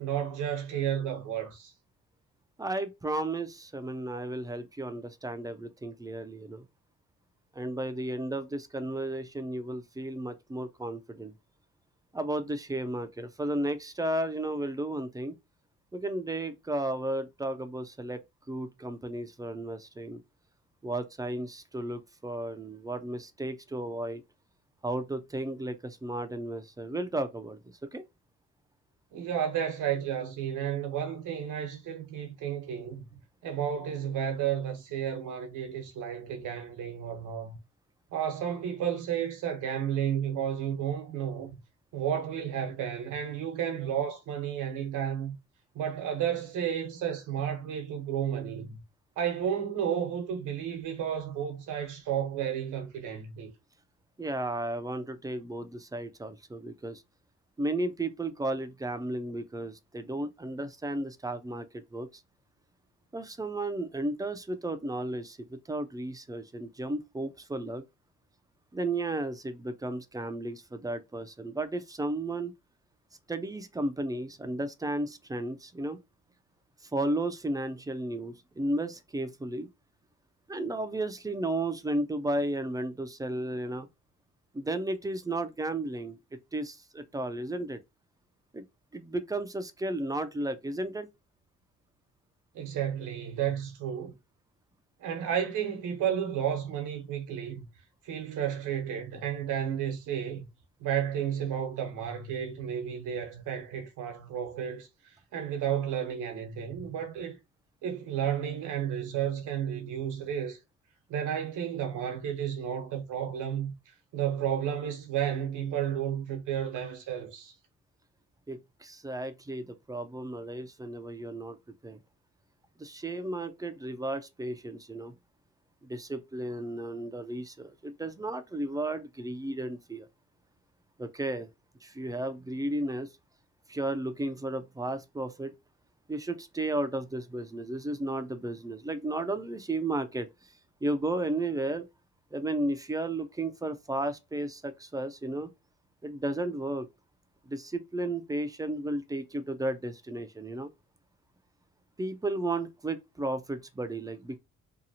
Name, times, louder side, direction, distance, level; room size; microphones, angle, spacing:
voice 1, 0.0-1.7 29.1-33.0 33.4-37.6 38.1-41.6 41.9-45.4 45.7-48.8 49.2-53.5 92.5-94.1 95.0-97.6 98.0-100.5 100.8-104.9 105.3-107.4 107.8-110.6 111.1-113.7 114.1-117.5, right 9 dB, 85° right, 1.0 m, -32 dB
voice 2, 2.6-6.7 7.5-11.3 12.1-15.3 15.9-18.2 18.5-20.2 20.8-24.2 24.8-27.6 27.9-28.0 54.2-57.0 57.6-62.1 63.1-67.8 68.7-72.5 73.3-76.0 76.9-79.7 80.5-83.9 84.5-86.2 86.5-87.8 88.5-88.6 88.9-91.1 118.5-121.6 121.8-122.0 122.8-125.1 125.8-130.1 131.0-131.5 131.8-133.1 133.7-135.5 136.1-140.3 140.8-141.9 142.3-145.5 146.0-146.9 147.5-150.7 152.0-154.4, right 1 dB, 10° right, 0.4 m, -34 dB
2.8 x 2.4 x 2.7 m
cardioid pair, 90°, 30 cm